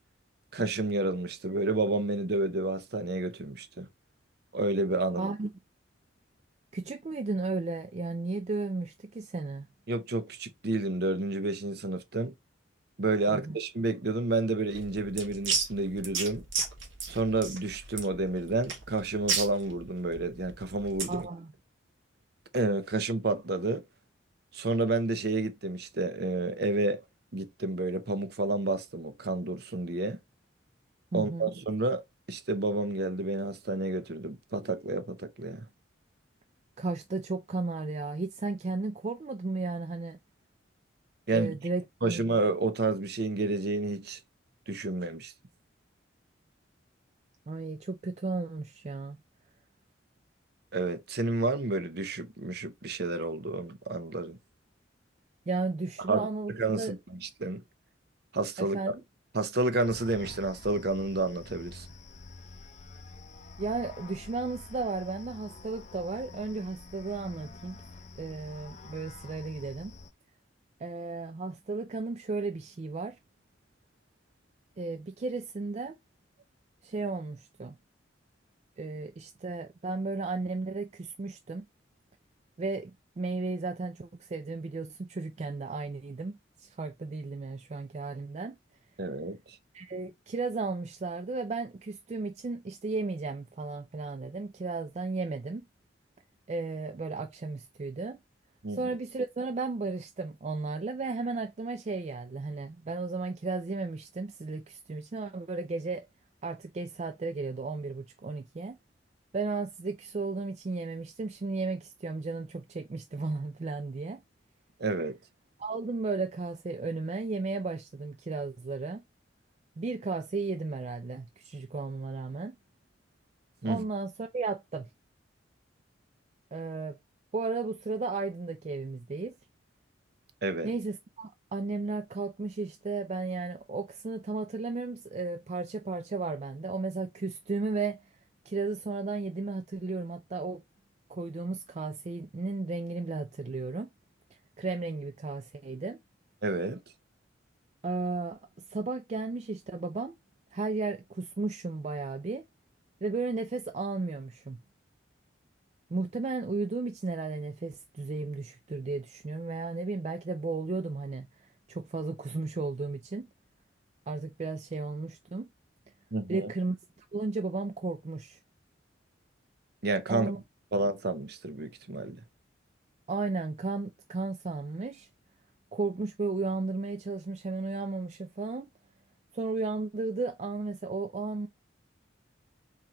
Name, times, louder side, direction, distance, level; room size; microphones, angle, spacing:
voice 1, 0.5-3.9 4.5-5.3 9.9-12.3 13.0-16.4 17.1-21.3 22.5-23.8 24.5-27.0 27.3-30.2 31.1-32.0 32.3-35.7 41.3-41.5 42.0-44.2 44.7-45.3 50.7-54.4 56.1-57.6 58.3-59.0 59.3-61.9 89.0-89.6 98.6-98.8 114.8-115.2 123.6-123.8 130.4-130.7 146.4-146.8 166.1-166.5 169.8-170.3 170.7-172.2, right 2 dB, 55° right, 0.7 m, -30 dB
voice 2, 5.2-5.5 6.7-9.7 13.3-13.6 21.1-21.5 31.1-31.5 36.8-40.2 41.3-42.2 47.5-49.2 55.5-56.9 58.6-58.9 63.6-67.8 68.2-69.9 70.8-73.2 74.8-75.9 76.8-77.8 78.8-81.6 82.6-86.3 86.6-88.6 89.7-95.7 96.5-98.2 98.7-106.1 106.4-108.8 109.3-114.2 115.6-119.0 119.8-122.6 123.6-124.9 126.5-127.0 127.3-129.3 130.6-138.0 138.5-140.6 141.1-143.9 144.3-146.0 147.8-148.4 148.7-150.1 150.5-152.4 153.0-154.6 155.9-163.3 164.1-165.5 166.3-168.4 170.1-170.4 173.1-175.1 175.7-178.7 179.3-181.5, right 3 dB, 35° right, 0.4 m, -34 dB
sound 1, 14.7-21.2, right 5 dB, 90° right, 1.6 m, -33 dB
sound 2, 59.8-70.1, left 3 dB, 35° left, 0.5 m, -48 dB
4.3 x 3.7 x 2.9 m
head